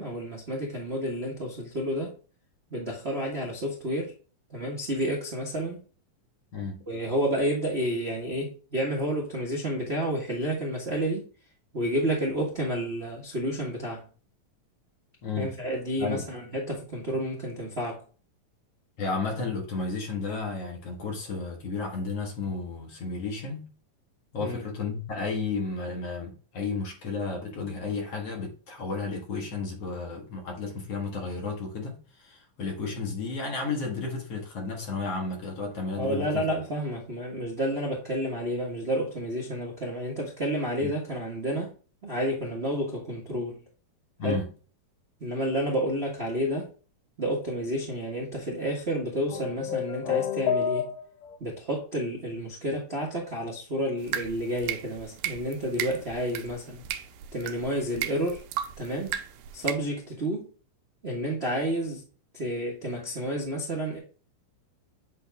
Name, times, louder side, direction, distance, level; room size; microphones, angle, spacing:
voice 1, 0.0-2.1 2.7-4.1 4.5-5.8 6.9-11.2 11.7-14.1 15.4-18.0 24.4-24.6 36.0-41.7 42.0-43.6 44.2-44.4 45.2-46.7 47.2-50.9 51.4-56.9 57.3-58.4 58.8-59.2 59.5-60.5 61.0-62.0 62.3-64.0, equal, 70° right, 0.5 m, -30 dB
voice 2, 6.5-6.8 15.2-15.5 16.0-16.3 19.0-23.7 24.3-36.4 40.8-40.9 44.2-44.5, left 4 dB, 55° left, 2.0 m, -33 dB
sound 1, 49.3-51.4, left 8 dB, 75° left, 2.1 m, -29 dB
sound 2, 54.0-59.7, right 11 dB, 90° right, 2.3 m, -36 dB
8.5 x 3.5 x 3.5 m
omnidirectional pair, 4.0 m